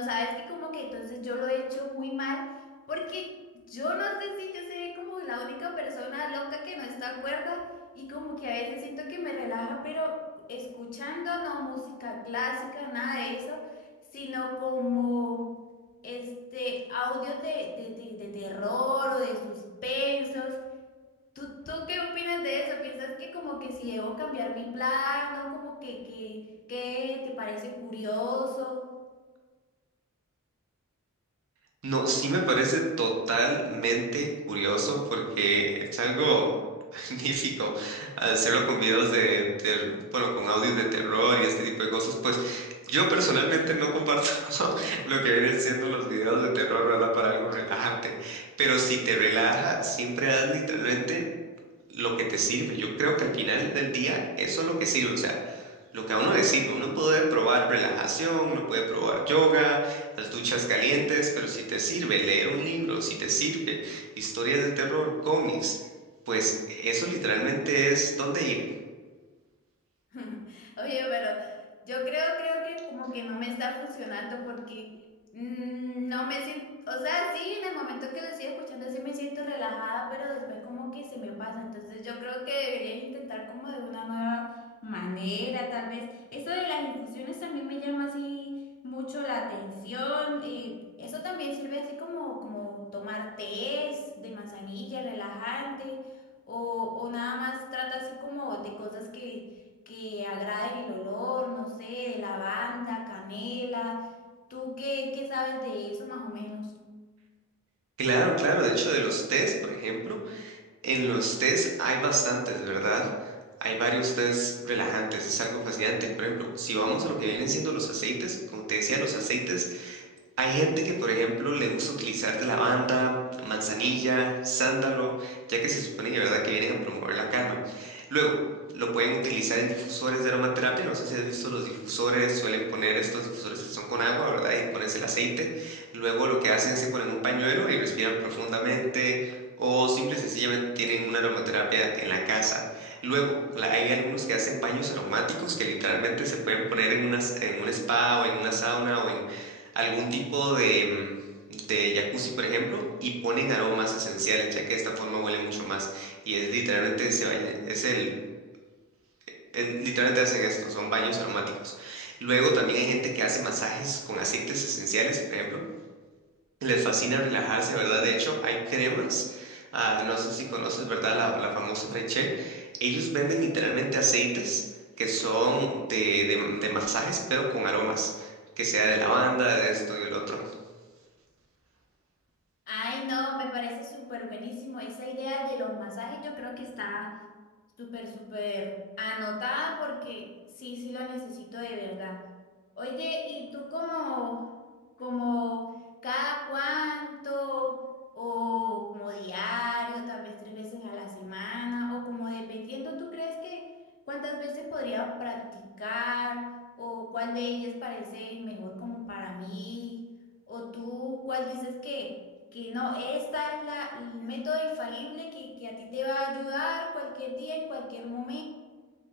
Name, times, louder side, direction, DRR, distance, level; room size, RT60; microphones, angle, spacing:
voice 1, 0.0-2.5 2.9-7.7 8.0-13.7 14.1-15.5 16.0-20.6 21.4-29.0 70.1-71.6 71.8-74.9 75.3-84.5 84.8-96.1 96.5-99.5 99.9-104.1 104.5-106.7 182.7-187.2 187.8-190.3 190.6-192.2 192.8-194.5 195.0-195.7 196.0-197.8 198.1-203.7 204.1-210.0 210.5-212.2 212.5-218.4, left 3 dB, 40° left, 2 dB, 0.3 m, -34 dB
voice 2, 31.8-36.5 36.9-51.2 51.9-65.8 66.3-68.7 108.0-113.3 113.6-120.0 120.4-128.3 128.7-151.2 151.5-158.1 159.5-165.6 166.6-174.6 175.0-180.5, right 3 dB, 70° right, 2 dB, 0.5 m, -27 dB
2.7 x 2.2 x 3.4 m, 1.4 s
head